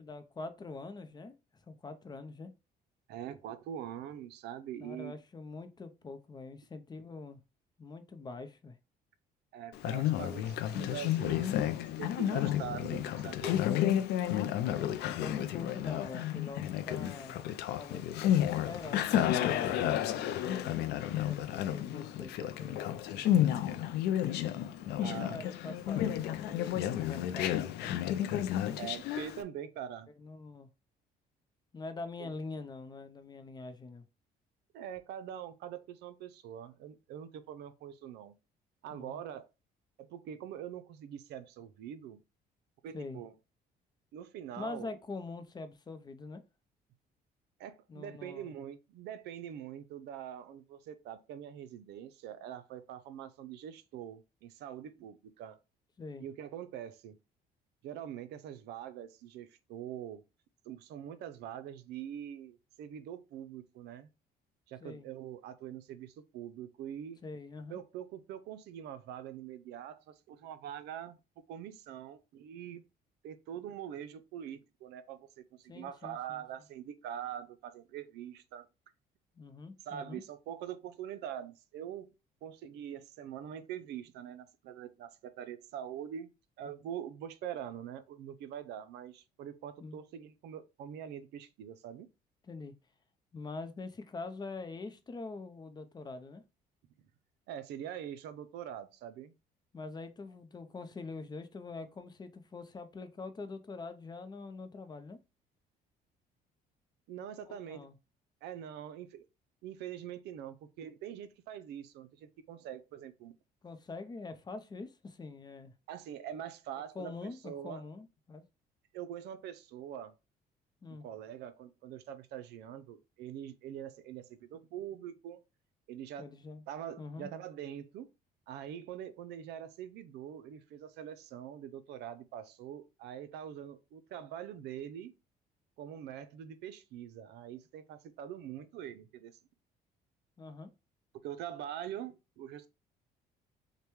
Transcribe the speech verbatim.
Dá quatro anos, né? São quatro anos, né? É, quatro anos, sabe? Cara, eu E acho muito pouco, velho. Incentivo muito baixo, velho. é, I don't know. Are we in competition? What do you think? I don't know. I don't think we're really in competition, are we? I mean, I'm not really competing with you right now. I mean, I could probably talk maybe a little more faster, perhaps. I mean, I don't know, but I don't really feel like I'm in competition with no, you. No, no, you really shouldn't. No, you shouldn't, because we really did that. Your voice yeah, we really did. Do you think we're in competition now? Também, cara. Não, não é da minha linha, não. Não é da minha linhagem, não. É, cada um, cada pessoa é uma pessoa. Eu, eu não tenho problema com isso, não. Agora, é porque como eu não consegui ser absolvido, porque, Sim. tipo, no final... Mas é comum ser absolvido, né? É, no, depende no... muito, depende muito da onde você tá, porque a minha residência, ela foi para a formação de gestor em saúde pública. Sim. E o que acontece? Geralmente essas vagas de gestor, são muitas vagas de servidor público, né? Já que eu, eu atuei no serviço público e Sim, uhum. eu, eu, eu consegui uma vaga de imediato, só se fosse uma vaga por comissão e tem todo um molejo político, né, para você conseguir sim, uma sim, vaga, sim, sim. ser indicado, fazer entrevista, uhum, sabe? Uhum. São poucas oportunidades. Eu consegui essa semana uma entrevista, né, na Secretaria, na Secretaria de Saúde. Eu vou, vou esperando, né, no que vai dar, mas por enquanto eu estou seguindo com, meu, com a minha linha de pesquisa, sabe? Entendi. Mas nesse caso é extra o doutorado, né? É, seria extra o doutorado, sabe? Mas aí tu, tu concilia os dois, tu, é como se tu fosse aplicar o teu doutorado já no, no trabalho, né? Não exatamente. Não? É, não. Inf- infelizmente não, porque tem gente que faz isso, tem gente que consegue, por exemplo... Consegue? É fácil isso? Assim, é... Assim, é mais fácil é comum, pessoa... É comum. Eu conheço uma pessoa... Um hum. colega, quando, quando eu estava estagiando, ele, ele, era, ele é servidor público, ele já estava uhum. já estava dentro. Aí, quando ele, quando ele já era servidor, ele fez a seleção de doutorado e passou. Aí, ele está usando o trabalho dele como método de pesquisa. Aí, isso tem facilitado muito ele, entendeu? Uhum. Porque o trabalho... O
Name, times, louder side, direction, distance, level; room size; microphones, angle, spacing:
voice 1, 0.0-1.4 1.7-2.5 4.8-7.4 7.8-8.8 15.2-17.4 17.7-20.7 21.3-23.5 24.8-28.0 30.2-30.7 31.7-34.0 38.9-39.2 42.9-43.2 44.6-46.4 47.9-48.5 56.0-56.2 64.8-65.1 67.2-67.8 75.7-76.4 79.4-80.2 89.8-90.0 92.5-92.7 93.3-96.4 99.7-105.2 107.5-107.9 113.6-115.7 116.9-118.5 120.8-121.1 126.2-126.6 127.0-127.3 140.4-140.7, left 3 dB, 25° left, 0.6 m, -44 dB
voice 2, 3.1-5.2 9.5-13.6 25.0-25.4 28.8-30.1 32.2-32.3 34.7-38.4 38.8-39.5 40.0-42.2 42.8-43.3 44.1-45.0 47.6-55.6 56.2-57.2 57.8-60.2 60.6-64.1 64.7-67.2 67.7-72.8 73.2-78.7 79.9-82.1 82.4-86.3 86.6-92.1 97.5-99.3 107.1-107.8 108.4-109.3 109.6-113.3 115.9-117.8 118.9-120.1 120.9-125.4 125.9-126.3 126.7-128.1 128.5-135.1 135.8-139.4 141.2-142.7, right 10 dB, 80° right, 0.6 m, -44 dB
Conversation, 9.7-29.4, left 11 dB, 75° left, 0.5 m, -31 dB
6.6 x 2.2 x 3.0 m
cardioid pair, 110°, 17 cm